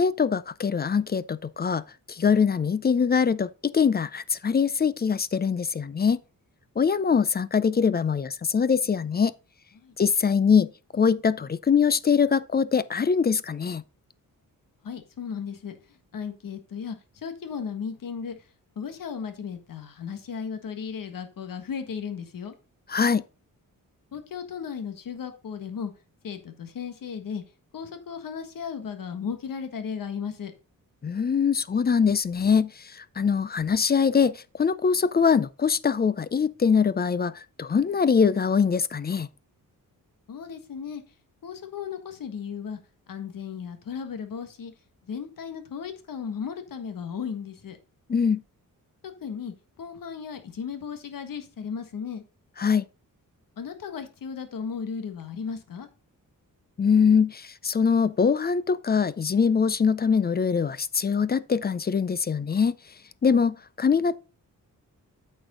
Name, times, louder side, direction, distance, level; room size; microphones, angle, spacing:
voice 1, 0.0-6.2 6.8-9.3 10.0-13.8 22.9-23.2 31.0-39.3 48.1-48.4 52.6-52.8 56.8-62.8 63.2-64.2, left 6 dB, 30° left, 0.4 m, -23 dB
voice 2, 14.8-15.7 16.1-18.4 18.7-22.5 24.1-25.9 26.2-27.4 27.7-30.5 40.3-41.0 41.4-42.8 43.1-44.7 45.1-47.8 49.2-52.2 53.6-55.9, left 6 dB, 70° left, 1.7 m, -35 dB
8.9 x 6.3 x 3.8 m
wide cardioid pair, 120°, 34 cm